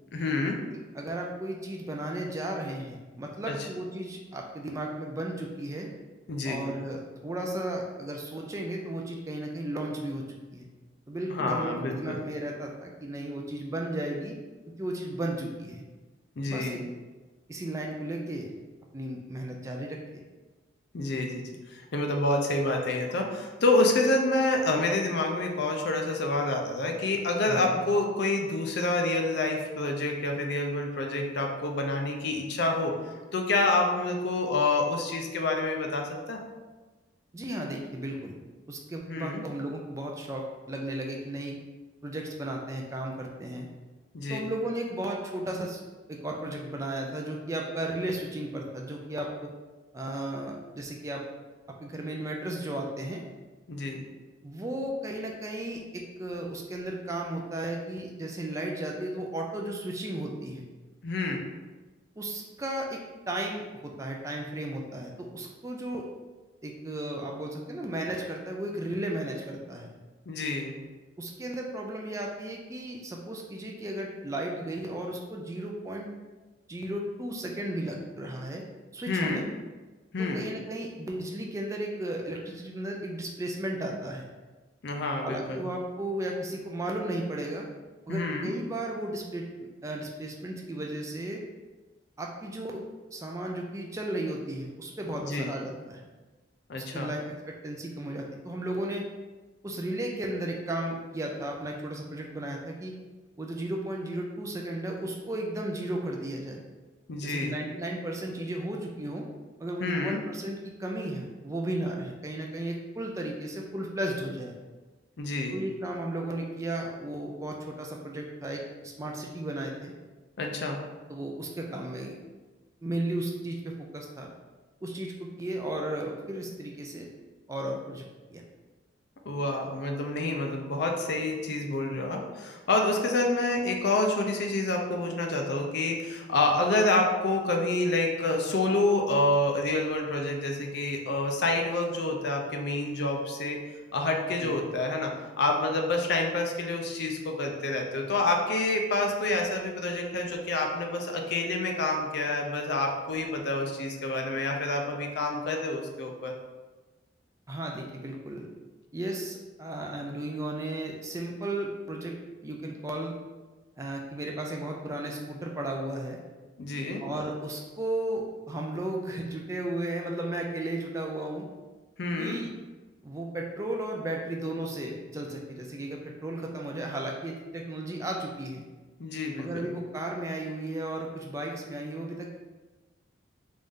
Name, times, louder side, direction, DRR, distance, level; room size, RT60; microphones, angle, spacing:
voice 1, 0.1-0.6 3.5-3.6 6.3-6.7 11.3-12.2 16.4-16.8 20.9-32.9 33.3-36.4 39.1-39.4 44.1-44.5 53.7-54.0 61.0-61.4 70.3-70.8 79.1-79.4 80.1-80.5 84.8-85.7 88.1-88.5 95.2-95.5 96.7-97.1 107.1-107.6 109.8-110.2 115.2-115.6 120.4-120.8 129.3-143.6 143.9-145.1 145.4-156.3 166.6-167.0 172.0-172.4 179.0-179.7, left 2 dB, 65° left, 2 dB, 0.5 m, -28 dB
voice 2, 0.9-5.9 6.4-10.2 10.5-10.7 11.1-14.4 14.8-15.8 16.4-16.8 17.5-18.5 18.9-20.2 27.5-27.8 37.3-38.4 38.7-41.6 42.0-43.7 44.3-45.8 46.1-49.5 49.9-51.2 51.8-53.2 54.4-60.7 62.2-63.0 63.3-66.1 66.6-69.9 71.2-76.1 76.7-78.6 78.9-79.5 80.2-84.3 85.2-87.7 88.1-91.4 92.2-92.8 93.1-96.0 96.8-99.1 99.6-102.9 103.4-106.6 107.2-109.3 109.6-114.6 115.5-119.9 121.1-122.1 122.8-124.3 124.8-127.1 127.5-128.0 128.3-128.4 144.4-144.5 157.5-158.5 158.9-162.2 162.4-163.2 163.8-166.2 167.0-171.5 172.2-172.5 173.0-178.6 179.4-182.4, right 1 dB, 15° right, 0 dB, 0.4 m, -34 dB
3.4 x 2.6 x 3.6 m, 1.2 s
head